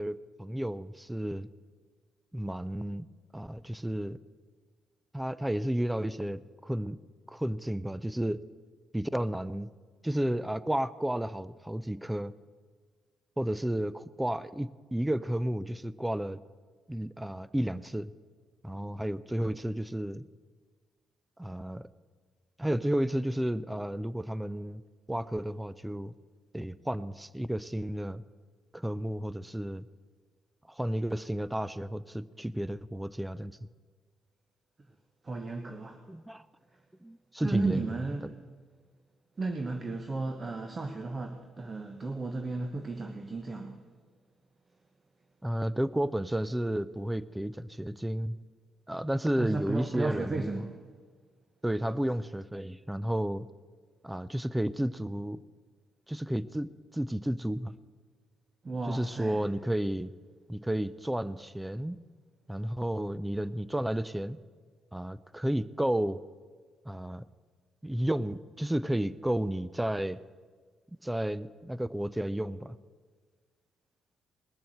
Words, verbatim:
朋友是蛮啊、呃，就是他他也是遇到一些困困境吧，就是比较难，就是啊、挂挂了好好几科，或者是挂一一个科目就是挂了一啊、一两次，然后还有最后一次就是啊、还有最后一次就是呃，如果他们挂科的话，就得换一个新的科目，或者是换一个新的大学，或者是去别的国家这样子，好严格啊。是那那你挺严格的。们，那你们比如说呃上学的话，呃德国这边会给奖学金这样吗？呃，德国本身是不会给奖学金啊、但但是他不是有一些要不要学费是吗？人对他不用学费，然后啊、就是可以自足，就是可以自自给自足嘛。就是哇塞，说你可以你可以赚钱，然后你的你赚来的钱啊、可以够啊、用，就是可以够你在在那个国家用吧。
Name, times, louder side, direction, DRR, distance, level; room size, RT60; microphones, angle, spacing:
voice 1, 0.0-1.5 2.3-3.1 3.3-4.2 5.1-7.0 7.3-8.4 8.9-9.7 10.0-12.3 13.4-16.4 16.9-18.1 18.6-20.3 21.4-21.9 22.6-24.8 25.1-26.1 26.5-28.2 28.7-29.9 30.7-33.5 36.1-36.5 37.0-37.9 38.2-38.3 45.4-48.4 48.9-50.6 51.6-53.5 54.0-55.4 56.1-57.7 58.9-60.1 60.5-62.0 62.5-64.4 64.9-66.2 66.9-67.2 67.8-70.2 71.0-72.8, right 1 dB, 5° right, 17 dB, 0.4 m, -32 dB
voice 2, 35.2-36.0 36.7-36.8 37.4-38.3 39.4-43.8 49.4-50.7 58.6-59.5, right 3 dB, 30° right, 5 dB, 1.2 m, -34 dB
20.0 x 7.0 x 7.9 m, 1.5 s
cardioid pair, 90°, 0 cm